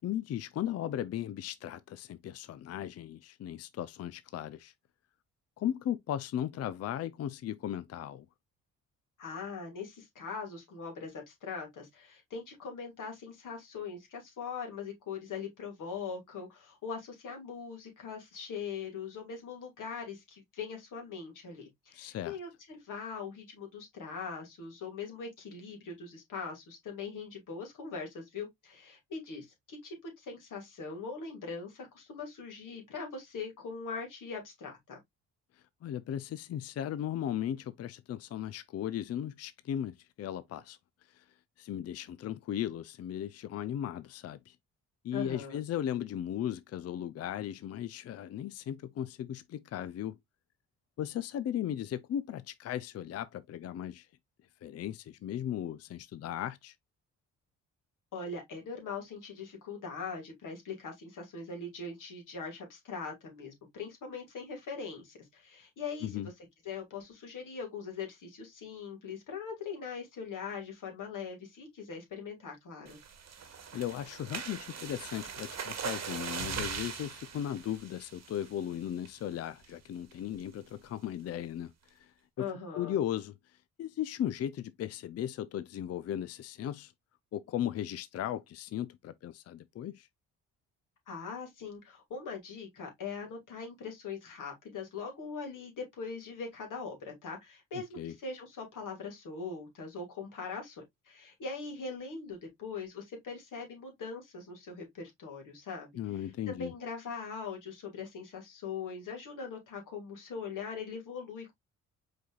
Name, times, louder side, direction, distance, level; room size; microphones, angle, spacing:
voice 1, 0.0-4.7 5.6-8.3 21.9-22.4 35.8-40.8 41.2-41.3 41.6-44.5 45.0-50.2 51.0-54.1 54.6-56.7 66.0-66.3 73.7-81.7 82.0-82.1 82.8-83.3 83.8-86.9 87.3-90.1 97.7-98.1 106.0-106.7, left 10 dB, 45° left, 0.5 m, -36 dB
voice 2, 9.2-35.0 45.1-45.6 58.1-66.2 66.6-73.0 82.4-83.0 91.1-105.9 106.5-111.5, left 5 dB, 60° left, 2.3 m, -41 dB
sound 1, 72.9-78.6 79.1-79.3 79.6-79.7 80.1-80.4, right 7 dB, 50° right, 1.2 m, -40 dB
4.9 x 4.1 x 2.3 m
supercardioid pair, 60°, 35 cm